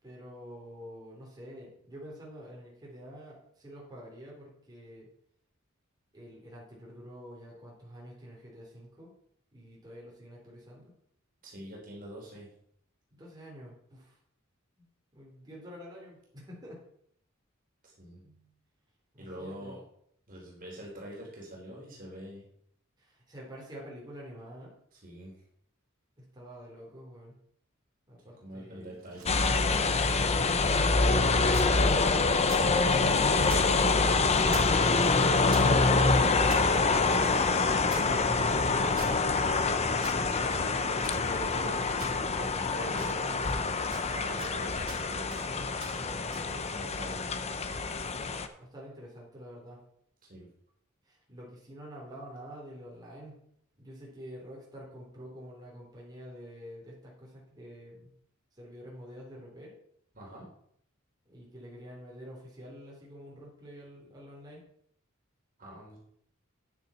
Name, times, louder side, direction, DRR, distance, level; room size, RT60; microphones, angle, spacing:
voice 1, 0.0-5.1 6.1-9.1 9.5-10.9 13.1-14.2 14.8-14.9 15.1-16.8 18.2-18.5 19.1-19.8 23.0-24.7 26.2-27.4 28.1-29.4 36.1-36.7 37.0-39.6 42.7-43.0 45.4-47.0 48.3-49.8 51.0-53.4 53.8-58.1 58.5-59.7 61.3-64.6, equal, 20° right, -4 dB, 3.6 m, -48 dB
voice 2, 11.4-12.5 17.8-18.2 19.2-19.8 20.3-22.4 24.9-25.4 28.4-29.4 40.5-43.5 44.1-45.7 46.7-47.3 50.3-50.5 60.1-60.5 65.6-66.0, right 1 dB, 45° right, -3 dB, 3.6 m, -44 dB
sound 1, 28.9-31.8 32.0-33.7 33.9-34.8 35.0-36.7 37.2-39.7 40.0-41.7 42.0-42.6 42.9-43.7 43.9-44.6 44.9-45.5 45.8-46.5, right 6 dB, 80° right, 2.3 m, -48 dB
sound 2, 29.3-48.5, left 3 dB, 30° left, 0.8 m, -26 dB
9.8 x 9.1 x 4.3 m, 0.67 s
head